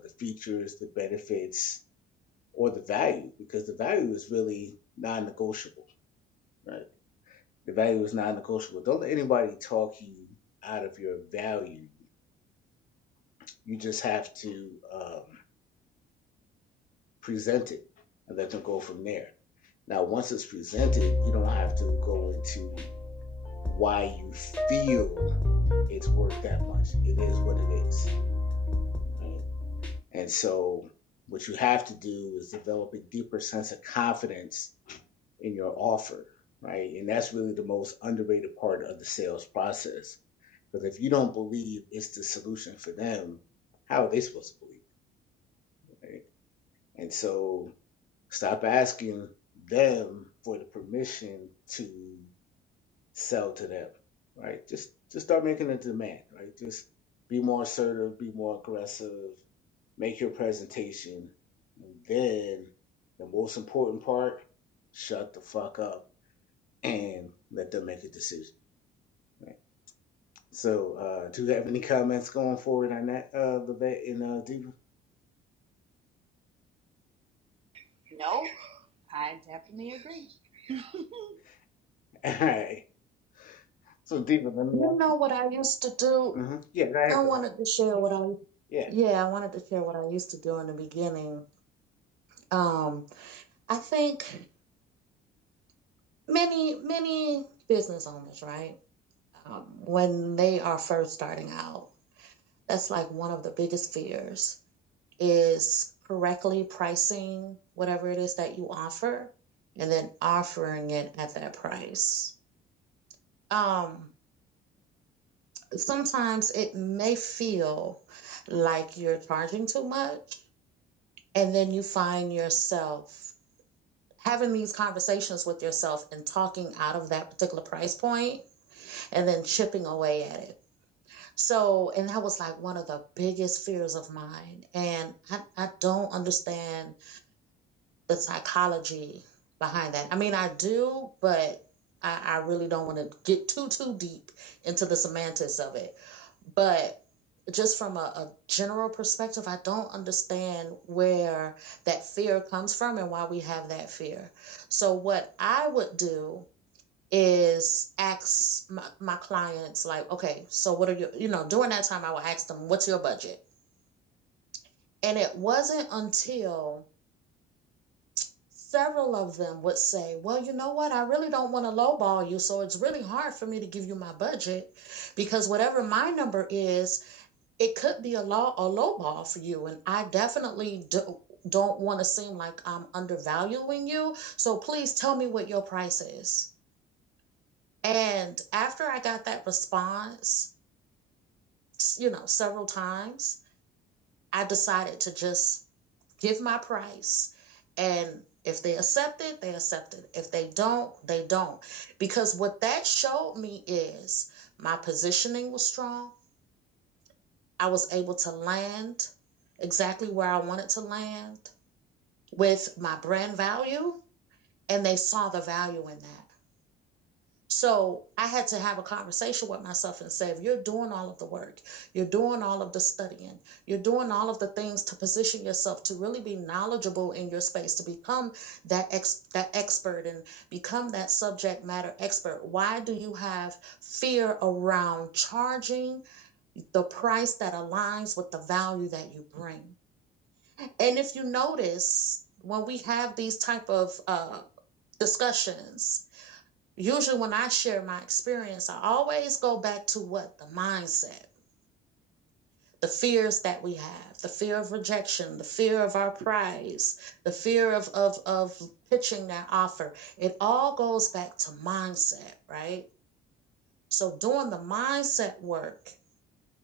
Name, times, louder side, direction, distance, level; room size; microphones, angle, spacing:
voice 1, 0.0-1.8 2.5-5.7 6.7-6.8 7.3-7.4 7.7-10.3 10.6-11.9 13.7-15.4 17.2-17.8 18.3-19.3 19.9-22.9 23.7-25.4 25.9-28.2 29.2-29.4 30.1-30.9 31.3-35.0 35.4-36.3 36.6-40.2 40.7-43.4 43.9-44.8 46.0-46.2 47.0-47.7 48.3-49.3 49.6-52.3 53.2-53.9 54.4-56.8 57.3-59.3 60.0-61.3 61.8-62.7 63.2-64.4 64.9-66.0 66.8-68.5 69.4-69.5 70.5-74.7 82.2-82.8 83.4-83.6 84.1-84.9 86.3-87.4 88.7-88.9, left 8 dB, 55° left, 0.4 m, -31 dB
sound 1, 20.8-30.0, left 2 dB, 5° left, 0.6 m, -28 dB
voice 2, 77.7-81.4, right 7 dB, 35° right, 0.4 m, -37 dB
voice 3, 84.7-86.3 87.1-88.4 88.9-91.4 92.5-94.4 96.3-97.4 97.7-98.7 99.4-101.8 102.2-102.3 102.7-104.5 105.2-105.8 106.1-109.3 109.8-112.3 113.5-114.1 115.7-120.2 121.3-123.2 124.2-128.4 128.7-130.5 131.1-137.2 138.1-139.2 139.6-141.6 142.0-146.3 146.6-146.9 147.5-156.4 157.1-163.4 165.0-166.8 168.2-168.3 168.7-177.3 177.6-181.2 181.4-186.5 187.8-190.5 191.8-193.3 194.3-195.6 196.2-206.1 207.6-209.1 209.6-211.4 212.4-213.9 214.7-216.2 217.5-236.2 236.7-239.7 240.6-242.2 242.4-244.4 245.0-246.4 246.8-251.2 252.8-262.8 263.9-265.7, right 8 dB, 90° right, 0.5 m, -29 dB
2.5 x 2.2 x 3.9 m
cardioid pair, 110°, 17 cm